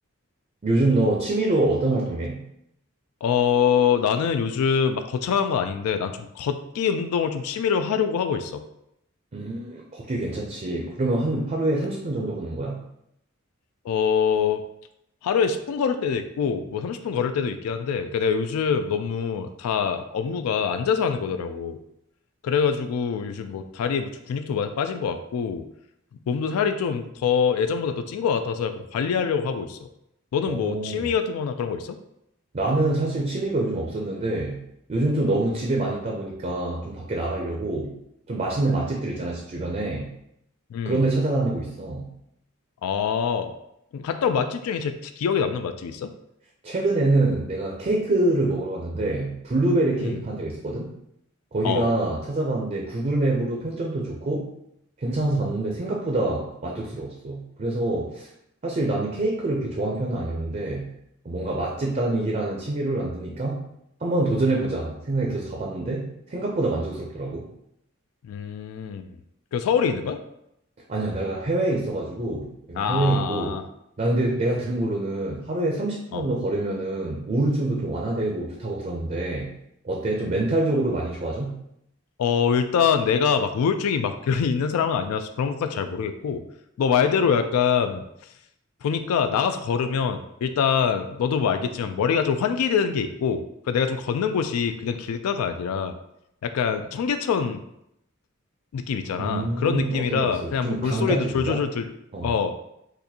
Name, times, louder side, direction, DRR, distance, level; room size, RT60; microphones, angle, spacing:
voice 1, 0.6-2.5 9.3-12.8 30.5-31.1 32.5-38.0 38.3-40.2 40.8-42.1 46.6-50.9 51.5-54.5 55.0-58.3 58.6-61.0 61.2-63.7 64.0-67.5 70.9-73.6 74.0-79.5 79.8-81.6 99.2-101.6 102.1-102.3, right 2 dB, 35° right, -1 dB, 0.4 m, -26 dB
voice 2, 3.2-8.6 13.8-14.6 15.2-21.8 22.4-25.7 26.3-29.8 30.3-32.0 40.7-41.0 42.8-43.5 43.9-46.1 50.0-50.2 51.6-51.9 68.2-69.2 69.5-70.2 72.8-73.6 76.1-76.2 82.2-86.4 86.8-88.1 88.8-95.9 96.4-97.6 98.7-101.9 102.2-102.5, left 6 dB, 90° left, 9 dB, 0.3 m, -24 dB
4.0 x 2.5 x 2.7 m, 0.79 s
head